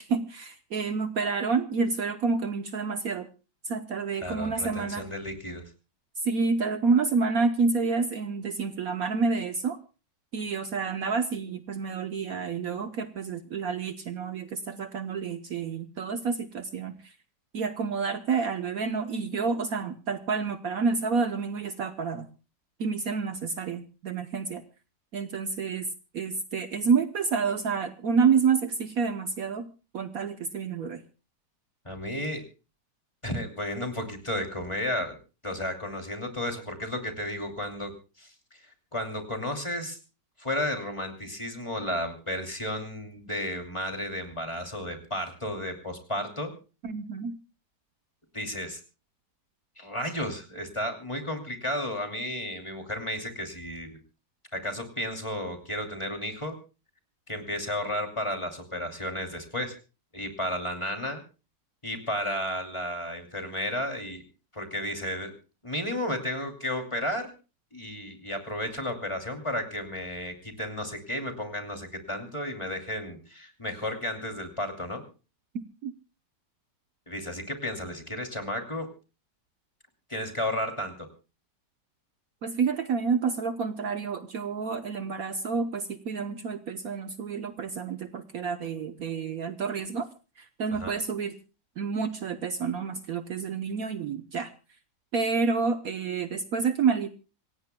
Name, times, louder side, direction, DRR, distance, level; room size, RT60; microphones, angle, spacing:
voice 1, 0.0-3.3 3.6-5.0 6.2-9.8 10.3-17.1 17.5-22.3 22.8-24.6 25.1-25.9 26.1-29.7 29.9-31.0 46.8-47.3 75.8-75.9 82.4-90.1 90.4-91.3 91.8-94.5 95.1-97.1, right 5 dB, 60° right, 9 dB, 1.3 m, -29 dB
voice 2, 4.2-5.6 31.8-32.4 33.2-35.1 35.4-37.9 38.2-38.6 38.9-40.0 40.4-46.5 48.3-48.8 49.8-54.0 54.5-56.5 57.3-59.8 60.1-61.2 61.8-64.2 64.5-65.3 65.6-67.3 67.7-75.0 77.1-78.9 80.1-80.9 90.7-90.9, left 1 dB, 15° left, 3 dB, 2.7 m, -33 dB
26.5 x 16.5 x 2.2 m, 0.34 s
omnidirectional pair, 1.8 m